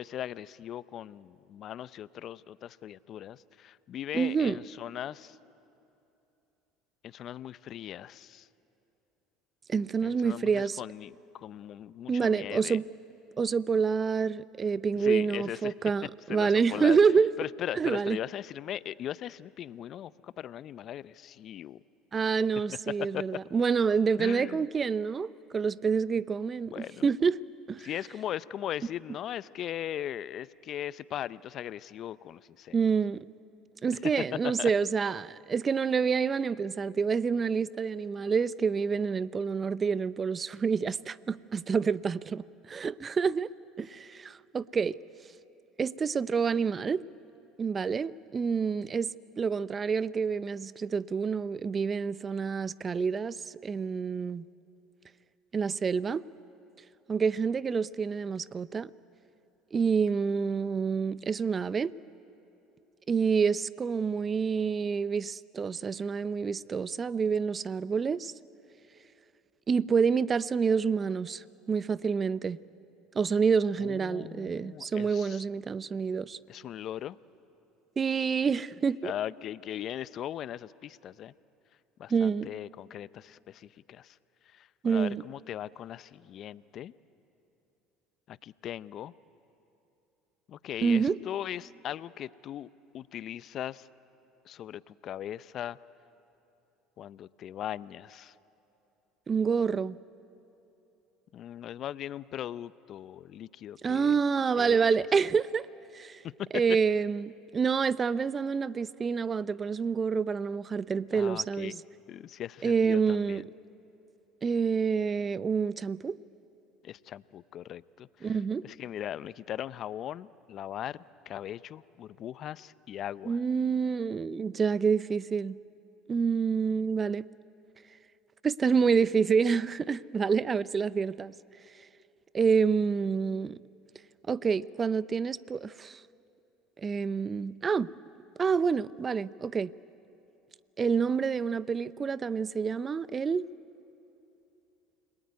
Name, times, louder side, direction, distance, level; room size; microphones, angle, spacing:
voice 1, 0.0-5.4 7.0-8.5 10.0-12.8 15.0-15.7 16.3-17.0 17.4-21.8 22.7-22.8 23.1-23.2 24.2-24.6 26.7-27.1 27.8-32.7 34.6-34.7 73.8-75.4 76.5-77.2 79.0-81.3 82.0-84.2 84.5-86.9 88.3-89.1 90.5-92.7 92.9-93.9 94.4-95.8 97.0-98.3 101.3-104.2 104.6-104.8 106.2-106.3 111.1-111.8 112.1-113.4 116.8-123.4, left 11 dB, 50° left, 0.6 m, -39 dB
voice 2, 4.1-4.6 9.7-10.8 12.1-12.8 13.4-17.3 17.8-18.2 22.1-27.4 27.7-27.9 32.7-33.3 33.8-43.5 43.8-45.0 45.8-47.0 47.6-54.4 55.5-56.2 57.1-58.9 59.7-61.9 63.1-68.3 69.7-72.6 73.1-76.4 78.0-79.1 82.1-82.5 84.8-85.2 90.8-91.2 99.3-100.0 103.8-105.7 105.9-106.2 106.5-111.7 112.6-113.4 114.4-116.2 118.2-118.6 123.3-125.6 126.1-127.2 128.4-131.3 132.3-133.6 134.3-136.0 136.8-137.9 138.4-139.7 140.8-143.5, right 5 dB, 30° right, 0.6 m, -28 dB
29.5 x 21.0 x 9.5 m
hypercardioid pair, 80°, 0 cm